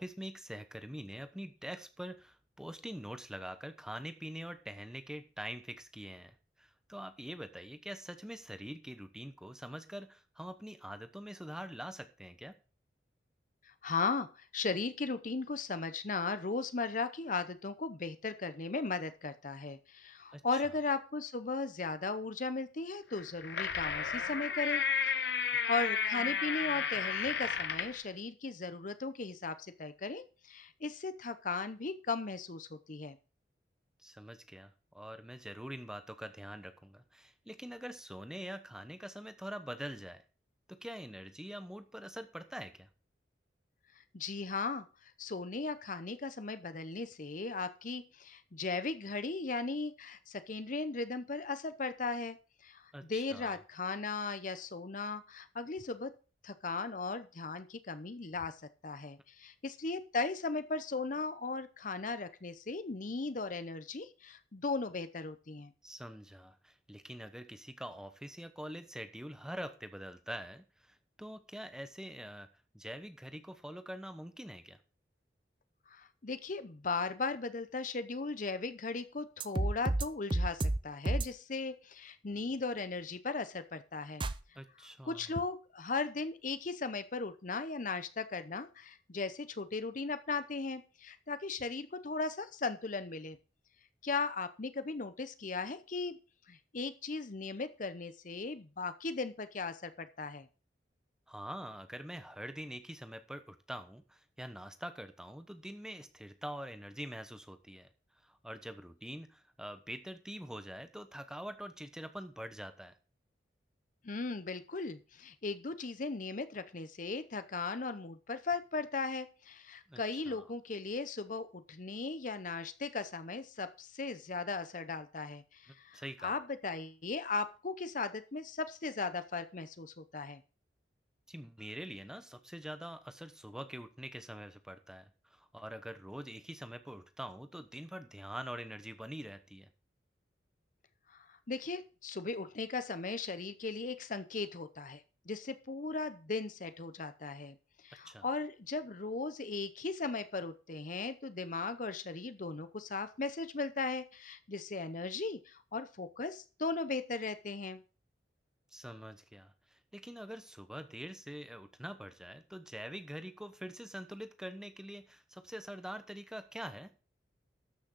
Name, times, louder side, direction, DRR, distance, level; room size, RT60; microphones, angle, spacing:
voice 1, 0.0-12.5 20.3-20.6 34.0-40.2 40.7-42.9 52.9-53.5 65.8-72.5 72.7-74.8 84.5-85.3 101.3-107.9 108.2-113.0 119.9-120.4 125.9-126.3 131.3-139.7 148.1-148.2 158.7-166.9, equal, 5° right, 9 dB, 1.0 m, -45 dB
voice 2, 13.6-33.2 44.1-52.4 52.6-56.1 56.4-58.6 58.8-65.7 75.9-84.2 85.1-93.4 94.0-96.2 96.5-100.5 114.0-130.4 141.1-147.5 147.8-157.8, left 4 dB, 45° left, 12 dB, 0.7 m, -37 dB
sound 1, 23.2-28.0, left 6 dB, 65° left, 1.0 m, -33 dB
sound 2, 79.4-80.1 80.3-80.8 81.1-81.3 84.2-84.4, right 2 dB, 30° right, 0.6 m, -30 dB
13.0 x 6.3 x 6.2 m, 0.35 s
head